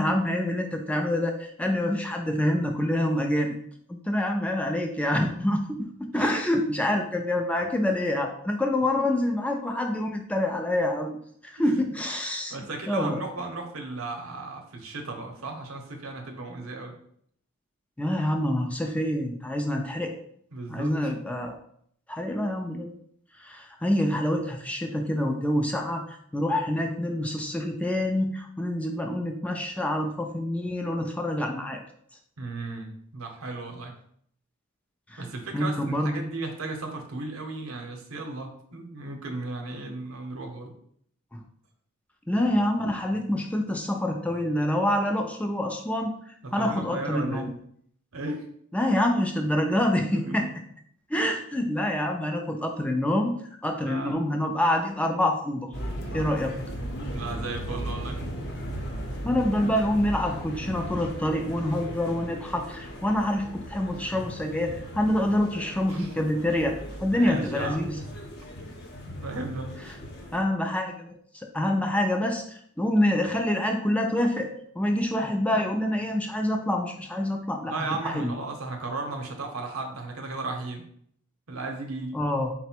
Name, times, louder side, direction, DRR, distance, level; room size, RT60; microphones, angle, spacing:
voice 1, 0.0-3.6 4.1-11.2 11.4-12.5 12.9-13.3 18.0-20.1 20.7-21.6 22.1-22.9 23.4-31.8 35.1-35.2 35.5-36.2 41.3-41.4 42.3-46.1 46.5-47.5 48.7-50.5 51.1-53.4 53.6-55.7 56.1-56.5 59.2-68.0 70.3-74.5 74.8-78.3 82.1-82.5, left 1 dB, 5° left, 2 dB, 0.3 m, -26 dB
voice 2, 12.5-16.9 20.5-21.0 32.4-33.9 35.2-40.7 46.4-47.5 48.1-48.5 50.1-50.5 53.8-54.2 57.1-58.2 65.9-66.1 67.1-67.9 69.0-69.8 77.7-80.8 81.5-82.2, right 3 dB, 85° right, 4 dB, 0.8 m, -35 dB
sound 1, 55.7-70.4, equal, 50° left, 0.7 m, -37 dB
4.1 x 2.1 x 4.3 m, 0.65 s
head